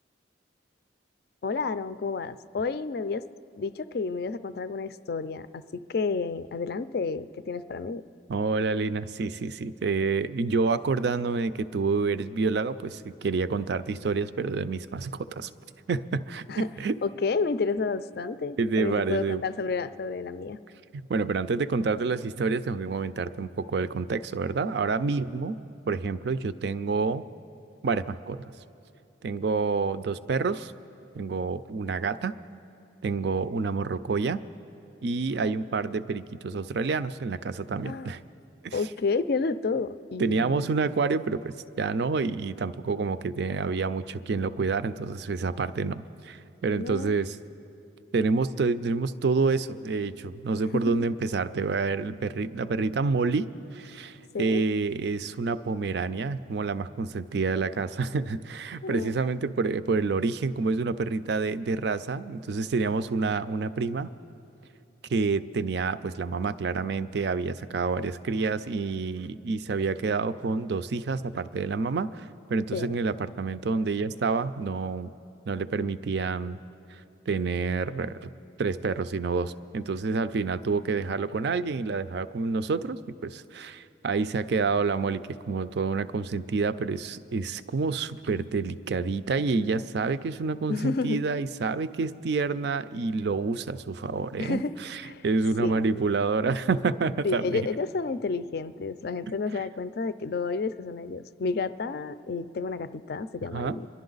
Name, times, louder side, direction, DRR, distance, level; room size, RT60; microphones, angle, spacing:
voice 1, 1.4-3.2 3.6-8.0 16.5-16.7 17.0-20.6 37.8-38.1 38.7-40.7 46.8-47.2 50.7-50.9 54.3-54.6 58.8-59.1 72.7-73.0 90.7-91.3 94.4-94.7 95.0-95.2 95.6-96.0 97.2-103.9, left 4 dB, 55° left, 14 dB, 0.4 m, -30 dB
voice 2, 8.3-15.5 15.9-17.0 18.6-19.4 20.9-25.6 25.9-27.2 27.8-28.5 29.2-30.7 31.1-32.4 33.0-34.4 35.0-38.2 38.6-38.8 40.2-47.4 48.1-53.5 53.7-64.1 65.1-75.1 75.5-76.6 76.9-77.0 77.3-78.3 78.6-85.2 85.5-97.7 103.5-103.8, right 4 dB, 60° right, 14 dB, 0.4 m, -28 dB
26.0 x 11.5 x 3.9 m, 2.8 s
head